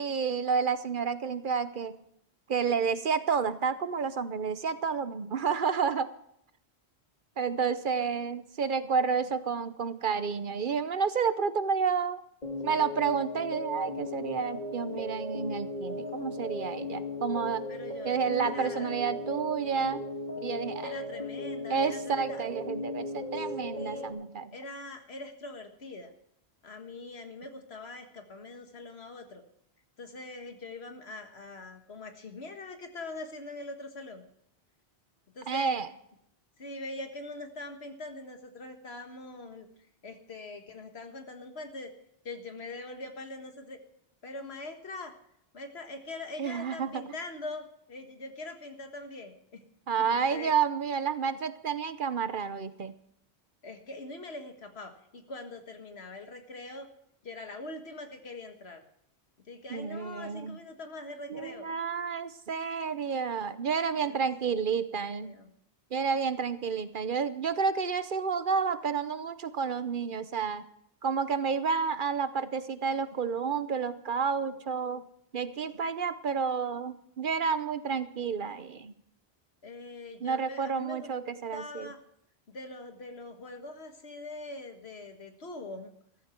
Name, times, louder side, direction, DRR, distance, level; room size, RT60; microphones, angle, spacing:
voice 1, 0.0-2.0 2.5-6.1 7.4-12.2 12.6-17.6 18.0-20.0 20.4-20.9 21.7-24.5 35.5-35.9 46.4-47.0 49.9-52.9 59.7-60.6 61.3-65.3 65.9-70.6 71.0-75.0 75.3-78.9 80.2-81.9, right 6 dB, 55° right, 13 dB, 0.9 m, -30 dB
sound 1, 12.4-24.1, left 2 dB, 45° left, 2.1 m, -37 dB
voice 2, 17.7-18.9 20.8-22.4 23.8-24.1 24.5-26.1 26.6-29.4 30.0-34.2 35.4-35.8 36.6-39.7 40.0-41.9 42.3-43.8 44.2-45.2 45.5-49.6 50.0-50.5 53.6-56.9 57.2-58.8 59.5-61.7 63.9-64.2 65.2-65.5 79.6-81.1 81.5-82.0 82.5-85.9, left 2 dB, 80° left, 6 dB, 1.8 m, -43 dB
14.5 x 14.0 x 4.5 m, 0.73 s
omnidirectional pair, 1.1 m